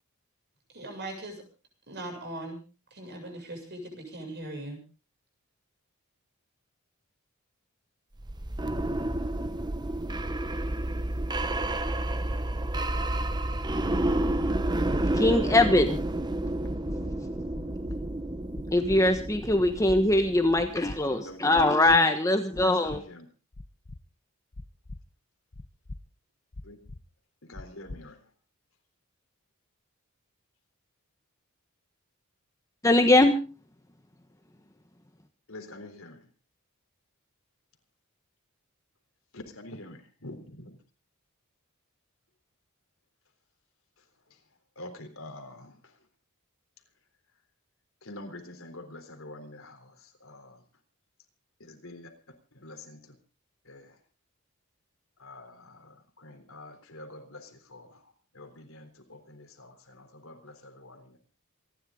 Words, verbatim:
Your mic is not on. Can you, even if you're speaking, we can't hear you. King Eben, if you are speaking, we can't hear you. Your mic is closed. All right, let's go. You can't hear me, right? Then again? Please, can you hear me? Please, can you hear me? Okay. Uh, kingdom greetings and God bless everyone in the house. Uh, it's been a blessing to uh, Queen uh, Tria. God bless you for your obedience to open this house, and also God bless everyone in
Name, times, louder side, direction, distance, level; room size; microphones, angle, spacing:
voice 1, 0.7-1.4 1.9-2.6 2.9-4.8, right 1 dB, 55° right, 7.5 m, -39 dB
sound 1, 8.2-21.0, right 1 dB, 20° right, 0.9 m, -30 dB
voice 2, 15.1-16.0 18.7-23.0 32.8-33.4, left 2 dB, 15° left, 1.3 m, -22 dB
sound 2, 16.9-17.0 17.5-18.0 18.5-19.0 19.5-20.0 20.5-21.0 21.5-22.0 22.5-23.0 23.5-24.0 24.5-25.0 25.5-26.0 26.5-27.0 27.5-28.0, left 2 dB, 40° left, 0.8 m, -41 dB
voice 3, 21.1-21.8 22.2-23.3 26.6-26.8 27.4-28.2 35.5-36.3 39.3-40.8 44.0-44.4 44.8-46.0 48.0-50.6 51.6-52.1 52.5-53.2 53.6-54.0 55.2-61.2, left 2 dB, 70° left, 3.7 m, -46 dB
27.5 x 11.0 x 3.9 m
head